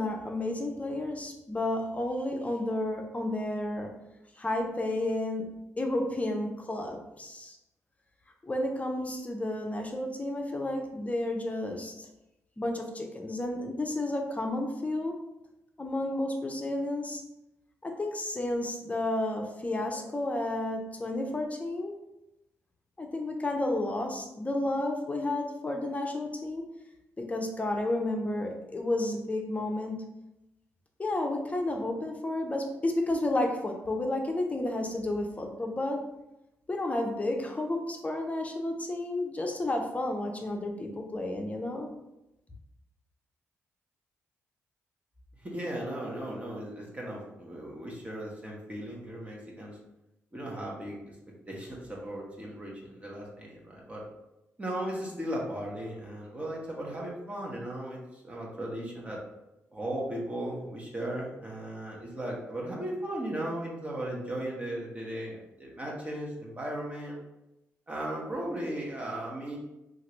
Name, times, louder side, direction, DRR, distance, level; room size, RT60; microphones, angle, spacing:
voice 1, 0.0-4.0 4.4-7.6 8.4-12.1 12.6-15.2 15.8-17.2 17.8-22.0 23.0-26.7 27.2-30.1 31.0-36.1 36.7-41.9, left 1 dB, 25° left, 2 dB, 0.6 m, -31 dB
voice 2, 45.4-49.8 50.3-51.1 51.5-54.0 54.6-59.2 59.7-67.2 67.9-69.6, right 1 dB, 25° right, -3 dB, 1.0 m, -36 dB
2.9 x 2.5 x 3.0 m, 0.91 s
supercardioid pair, 55°, 6 cm